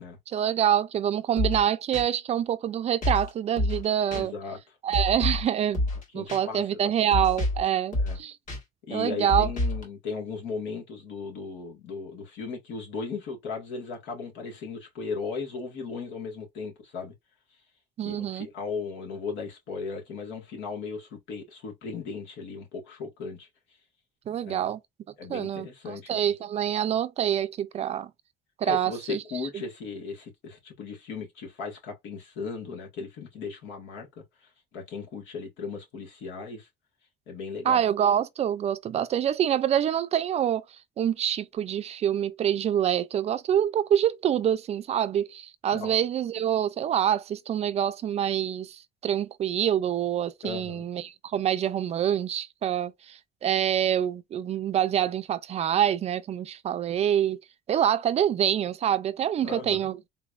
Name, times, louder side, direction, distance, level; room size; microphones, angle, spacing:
voice 1, 0.3-4.3 4.8-5.9 6.1-8.4 8.9-9.5 18.0-18.5 24.3-24.8 25.3-28.1 28.6-29.2 37.6-40.6 41.0-57.4 57.7-60.0, right 10 dB, 35° right, 0.4 m, -26 dB
sound 1, 1.4-1.6 1.9-2.1 3.0-3.3 3.6-3.9 4.1-4.2 4.9-5.5 5.7-6.0 6.3-6.4 7.1-7.7 7.9-8.2 8.5-8.6 9.3-9.8, left 1 dB, 45° left, 1.6 m, -27 dB
voice 2, 4.1-4.6 6.1-7.1 7.9-8.2 8.9-17.1 18.0-23.5 24.4-24.6 25.2-26.2 28.7-36.7 37.3-37.8 45.7-45.9 50.4-50.8 59.4-59.9, left 4 dB, 85° left, 1.7 m, -37 dB
4.0 x 2.9 x 2.4 m
cardioid pair, 155°, 18 cm